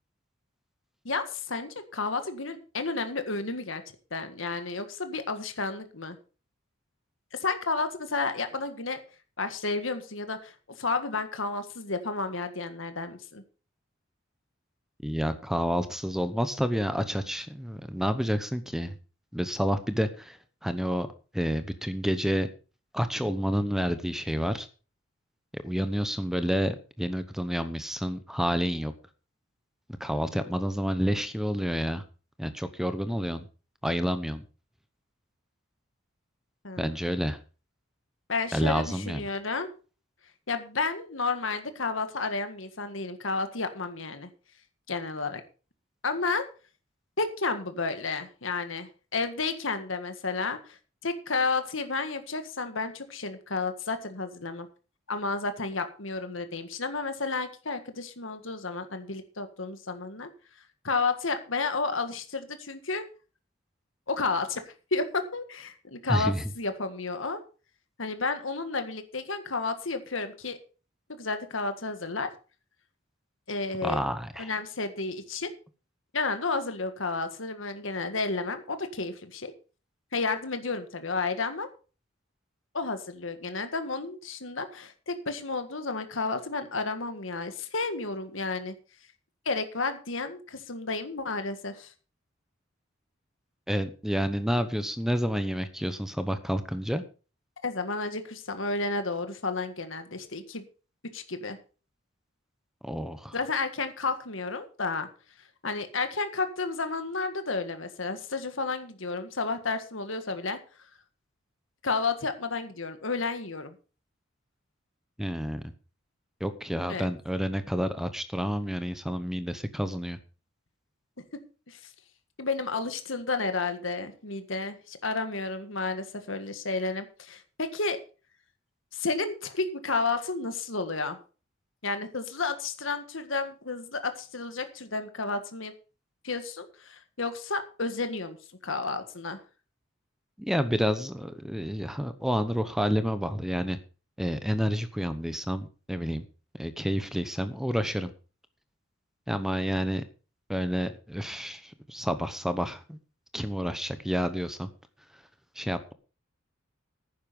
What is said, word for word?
Ya sence kahvaltı günün en önemli öğünü mü gerçekten? Yani yoksa bir alışkanlık mı? E, Sen kahvaltı mesela yapmadan güne başlayabiliyor musun? Ya da of abi ben kahvaltısız yapamam ya diyenlerden misin? Ya kahvaltısız olmaz tabii ya, aç aç. Ne yapacaksın ki? Ve sabah bir de hani o e, bütün gece aç olmanın verdiği şey var. E, uyanıyorsun böyle, yeni uykudan uyanmışsın, halin yok. Kahvaltı yapmadığın zaman leş gibi oluyor ya. Yani çok yorgun oluyorsun. Ayılamıyorsun. Ha. Bence öyle. Ben Ya şöyle lazım yani. düşünüyorum. Ya ben normalde kahvaltı arayan bir insan değilim. Kahvaltı yapmam yani genel olarak. Ama tekken bu böyle yani evdeyken de mesela tek kahvaltıyı ben yapacaksam ben çok üşenip kahvaltı zaten hazırlamam. Ama zaten yapmıyorum dediğim için. Ama mesela erkek arkadaşım olduğu zaman hani birlikte olduğumuz zamanlar kahvaltı yapmaya o alıştırdı çünkü o kahvaltı yapıyor. Hani kahvaltısız yapamıyor o. Hani ben onunla birlikteyken kahvaltı yapıyorum ki çok güzel de kahvaltı hazırlar. Ee, Vay. önemsediği için. Genelde o hazırlıyor kahvaltıları. Ben genelde ellemem. O da keyifli bir şey. Ha, yardım ediyorum tabii o ayrı ama o hazırlıyor genelde ama onun dışında tek başıma olduğu zaman kahvaltı ben aramam yani. Sevmiyorum yani. Gerek var diyen kısımdayım maalesef. E, yani ne yapıyorsun? Ne zaman yemek yiyorsun sabah kalkınca? Ne zaman acıkırsam öğlene doğru falan genelde işte iki üç gibi. Oh. Zaten erken kalkmıyorum da. Hani erken kalktığım zamanlarda da öyle mesela. Staja falan gidiyorum. Sabah dersim oluyorsa bile kahvaltı yapmadan gidiyorum. Öğlen yiyorum. He. Yok ya, Öyle. ben öğlene kadar aç duramam, yani insanın midesi kazınıyor. Benim alıştığından herhalde mide. Hiç aramıyorum maalesef öyle şeyleri. Peki senin tipik bir kahvaltın nasıl oluyor? Yani hızlı atıştıran türden, hızlı atıştırılacak türden bir kahvaltı mı yapıyorsun? Yoksa özeniyor musun kahvaltına? Ya biraz e, ya, o an ruh halime bağlı. Yani e, enerjik uyandıysam, ne bileyim, e, keyifliysem uğraşırım. Ama yani böyle üf, sabah sabah kim uğraşacak ya diyorsam şey yap.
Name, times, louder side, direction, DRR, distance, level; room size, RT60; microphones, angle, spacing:
voice 1, 1.0-3.8 4.1-6.2 7.3-9.0 9.4-13.4 36.6-36.9 38.3-39.7 40.5-44.3 44.9-45.4 46.0-46.5 47.2-50.8 51.0-54.7 55.1-60.3 60.8-63.0 64.1-64.6 64.9-67.4 68.0-70.6 71.1-72.3 73.5-74.0 74.4-75.5 76.1-79.5 80.1-81.7 82.7-88.7 89.4-91.9 97.6-100.7 101.1-101.6 103.3-105.1 105.6-110.6 111.8-113.7 116.9-117.1 121.7-121.8 122.4-128.0 128.9-131.2 131.8-135.7 136.2-138.4 138.6-139.4, left 3 dB, 75° left, 8 dB, 1.7 m, -31 dB
voice 2, 15.0-19.0 19.3-21.1 21.3-22.5 22.9-24.7 25.5-28.9 30.0-32.0 32.4-33.5 33.8-34.4 36.8-37.4 38.5-39.3 66.1-66.4 73.8-74.5 93.7-97.0 102.8-103.4 115.2-115.7 116.4-120.2 140.4-143.8 144.2-146.2 146.6-148.1 149.3-150.0 150.5-153.0 153.3-154.7 155.6-155.9, equal, ahead, 10 dB, 0.9 m, -29 dB
11.0 x 9.7 x 5.3 m, 0.36 s
head